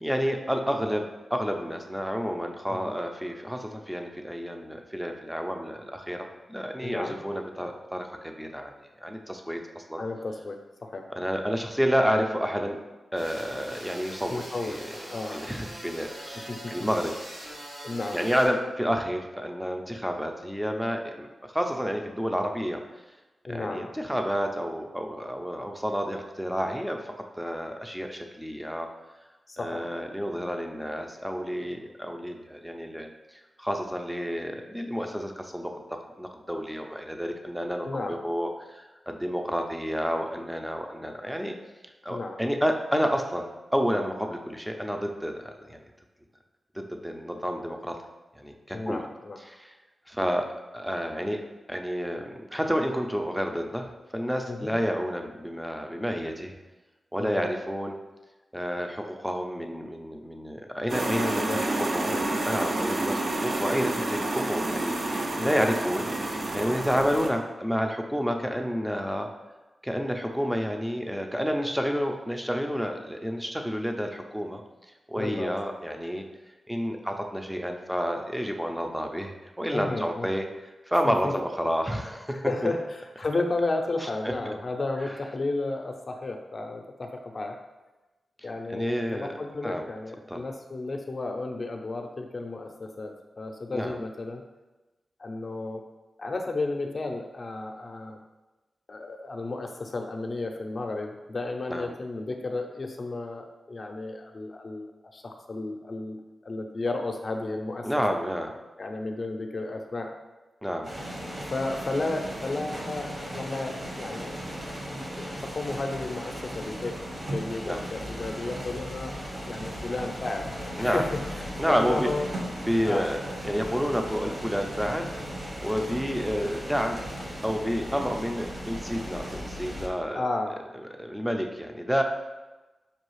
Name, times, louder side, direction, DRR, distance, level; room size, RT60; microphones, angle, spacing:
voice 1, 0.0-8.7 9.0-10.0 11.2-12.8 13.1-14.8 15.3-17.1 18.1-21.3 21.5-22.8 23.5-28.9 29.6-33.1 33.6-41.6 42.0-45.8 46.7-48.0 48.4-49.0 49.5-49.7 50.1-51.4 51.7-56.5 57.1-58.0 58.5-69.3 69.8-74.6 75.1-76.2 76.7-80.5 80.9-82.5 84.0-84.3 88.7-89.3 89.6-89.9 90.3-90.4 93.7-94.0 101.7-101.9 107.8-108.5 110.6-110.9 117.6-117.8 120.8-121.1 121.6-122.1 122.7-125.1 125.6-127.0 127.4-130.2 131.0-132.0, equal, 5° right, 3 dB, 0.4 m, -30 dB
voice 2, 6.8-7.2 10.0-11.0 14.3-14.8 15.1-15.5 16.5-16.9 17.8-18.2 23.5-23.8 29.5-29.8 37.8-38.1 42.1-42.4 48.7-49.4 54.5-54.7 57.2-57.5 61.1-62.3 65.4-65.6 75.2-75.5 79.7-80.4 81.0-81.3 82.3-87.5 88.4-94.4 95.2-95.8 96.2-98.2 98.9-106.2 106.4-107.9 108.8-110.1 111.5-114.4 114.7-119.2 119.5-120.5 120.8-121.1 121.4-122.3 122.8-123.1 130.1-130.5, left 2 dB, 50° left, 3 dB, 0.5 m, -33 dB
sound 1, 13.1-18.5, right 1 dB, 80° right, 1.1 m, -42 dB
sound 2, 60.9-67.3, right 2 dB, 60° right, 0.6 m, -29 dB
sound 3, 110.8-129.9, equal, 45° right, 1.1 m, -37 dB
5.3 x 2.4 x 3.1 m, 1.1 s
cardioid pair, 65°, 0 cm